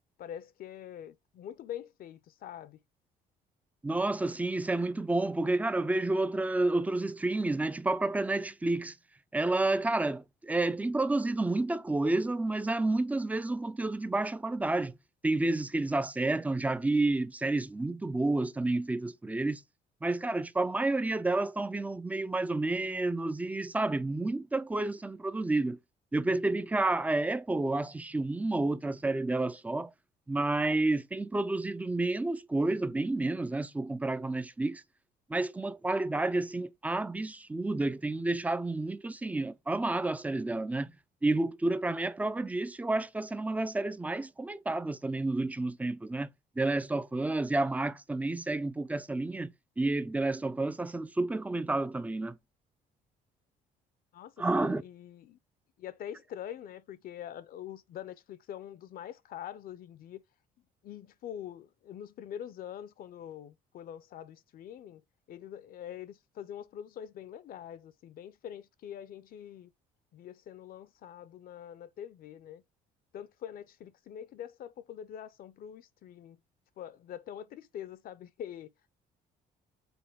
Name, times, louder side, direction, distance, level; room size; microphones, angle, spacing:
voice 1, 0.2-2.8 54.1-55.4 55.8-60.2 60.8-65.0 65.3-69.7 70.1-72.6 73.1-76.4 76.8-78.9, left 10 dB, 60° left, 0.6 m, -44 dB
voice 2, 3.8-8.9 9.3-15.0 15.2-19.6 20.0-25.8 26.1-29.9 30.3-34.8 35.3-40.9 41.2-46.3 46.6-52.4 54.4-54.8, right 2 dB, 10° right, 0.4 m, -30 dB
7.0 x 3.9 x 3.5 m
cardioid pair, 110°, 17 cm